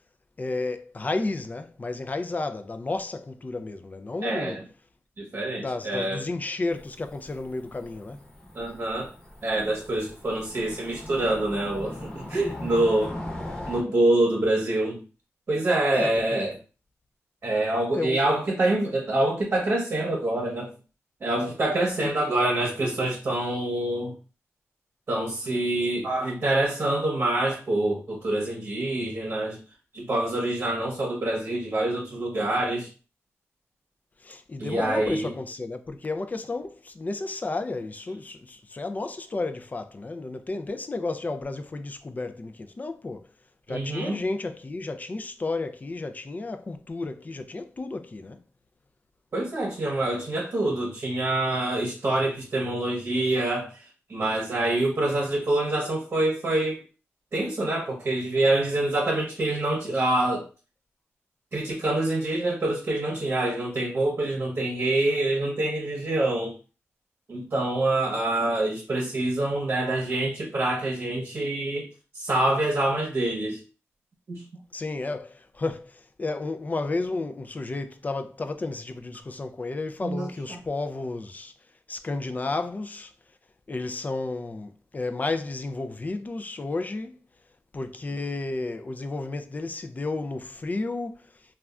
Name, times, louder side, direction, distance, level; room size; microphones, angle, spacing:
voice 1, 0.4-4.6 5.6-8.2 15.9-16.4 17.9-18.3 22.0-22.1 34.2-43.2 43.7-48.4 74.7-81.5 81.9-83.1 83.7-87.2 87.7-91.3, left 3 dB, 35° left, 0.4 m, -32 dB
voice 2, 4.2-4.6 5.2-6.2 8.5-9.1 9.4-13.2 13.7-15.0 15.5-16.5 17.4-20.7 21.2-24.1 25.1-29.6 29.9-32.9 34.6-35.3 43.7-44.2 49.3-53.8 54.1-56.8 57.3-60.4 61.5-66.5 67.3-71.9 72.1-73.6 74.3-74.4 80.0-80.6, right 1 dB, 55° right, 0.8 m, -26 dB
Cricket / Motor vehicle (road), 6.7-13.8, left 1 dB, 15° left, 0.9 m, -40 dB
3.2 x 2.3 x 2.3 m
wide cardioid pair, 75°, 5 cm